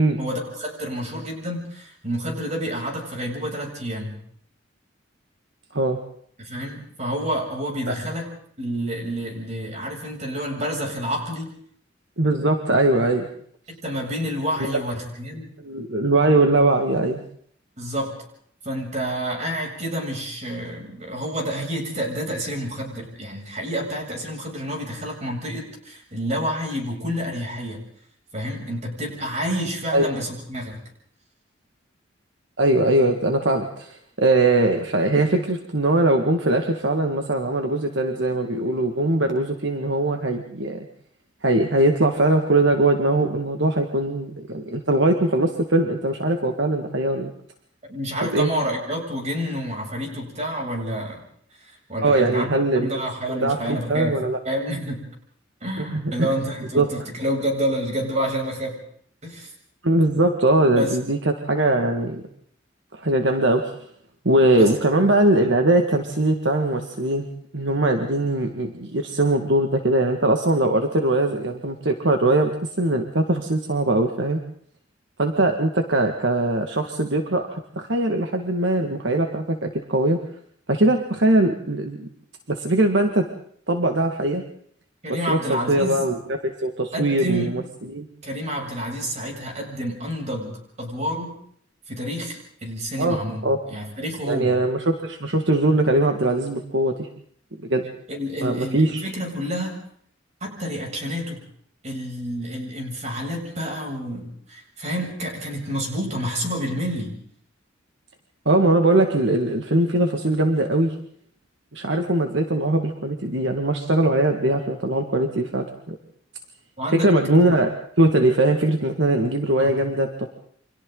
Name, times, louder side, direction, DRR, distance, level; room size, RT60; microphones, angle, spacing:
voice 1, 0.2-4.2 6.4-8.3 8.6-11.5 13.7-15.5 17.8-18.1 18.6-27.8 28.3-30.8 47.9-51.2 51.6-52.5 52.7-54.2 54.4-55.0 55.6-58.8 59.2-59.5 60.7-61.0 64.6-64.7 85.0-86.0 86.9-87.5 88.2-91.4 91.9-93.4 93.7-94.6 98.1-99.8 100.4-101.4 101.8-107.1 116.8-117.1 119.6-119.8, equal, 35° right, 1 dB, 7.7 m, -29 dB
voice 2, 12.2-13.3 14.7-14.8 15.6-17.2 29.9-30.1 32.6-40.9 41.4-47.3 48.3-48.5 52.0-52.9 53.3-54.4 55.8-56.3 56.7-56.9 59.8-62.2 62.9-63.7 64.3-67.3 67.5-74.4 75.2-80.2 80.7-82.1 82.5-83.3 83.7-84.4 85.3-87.6 87.9-88.1 93.0-93.6 94.2-97.1 97.6-97.9 98.4-99.0 108.5-110.9 111.7-116.0 116.9-117.7 118.0-120.3, right 2 dB, 70° right, 4 dB, 2.0 m, -21 dB
29.5 x 25.5 x 4.0 m, 0.62 s
head